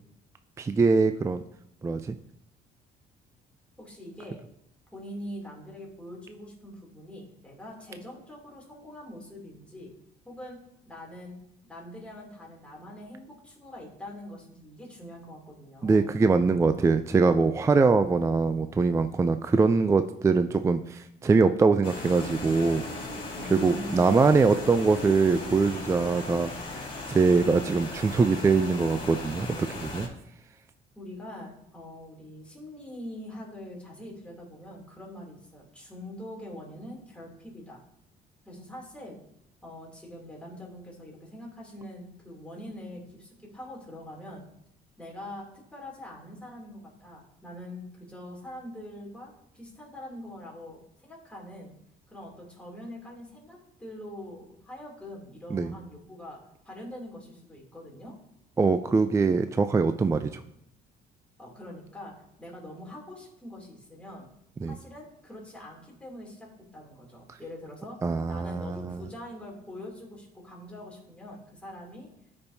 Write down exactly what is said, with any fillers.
비계의 그런 뭐라 하지? 혹시 이게 본인이 남들에게 보여주고 싶은 부분이 내가 재정적으로 성공한 모습인지 혹은 나는 남들이랑은 다른 나만의 행복 추구가 있다는 것인지 이게 중요할 것 같거든요. 네, 그게 맞는 것 같아요. 제가 뭐 화려하거나 뭐 돈이 많거나 그런 것들은 조금 재미없다고 생각해가지고 결국 나만의 어떤 것을 보여주자가 제가 지금 중독이 되어 있는 것 같거든요. 어떻게 보면. 우리가 어, 우리 심리학을 자세히 들여다보면 그런 말이 있어요. 중독의 원인은 결핍이다. 그래서 사실 어, 지금 내담자분께서 이렇게 생각하시는 그 원인을 깊숙이 파고 들어가면 내가 특별하지 않은 사람인 것 같아. 나는 그저 사람들과 비슷한 사람인 거라고 생각하는 그런 어떤 저면에 깔린 생각들로 하여금 네. 이러한 욕구가 발현되는 것일 수도 있거든요. 어, 그게 정확하게 어떤 말이죠? 어, 그러니까 내가 너무 하고 싶은 것이 있으면 네. 사실은 그렇지 않기 때문에 시작됐다는 거죠. 예를 들어서 나는 너무 아, 부자인 걸 보여주고 싶고 강조하고 싶으면 그 사람이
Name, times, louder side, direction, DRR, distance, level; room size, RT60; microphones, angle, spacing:
voice 1, 0.6-1.4 1.8-2.2 15.8-22.8 23.5-26.5 27.1-30.1 55.5-55.7 58.6-60.4 64.6-64.8 68.0-69.0, right 4 dB, 15° right, 10 dB, 0.3 m, -23 dB
voice 2, 3.8-4.4 4.9-9.9 10.2-10.6 10.9-11.3 11.6-16.2 23.3-24.2 30.9-37.8 38.4-39.2 39.6-44.4 45.0-51.7 52.1-56.4 56.6-58.1 61.4-64.3 64.6-72.1, left 1 dB, 5° left, -3 dB, 2.9 m, -43 dB
sound 1, 21.8-30.1, left 2 dB, 30° left, 3.6 m, -37 dB
13.5 x 5.3 x 2.7 m, 0.77 s
cardioid pair, 110°, 17 cm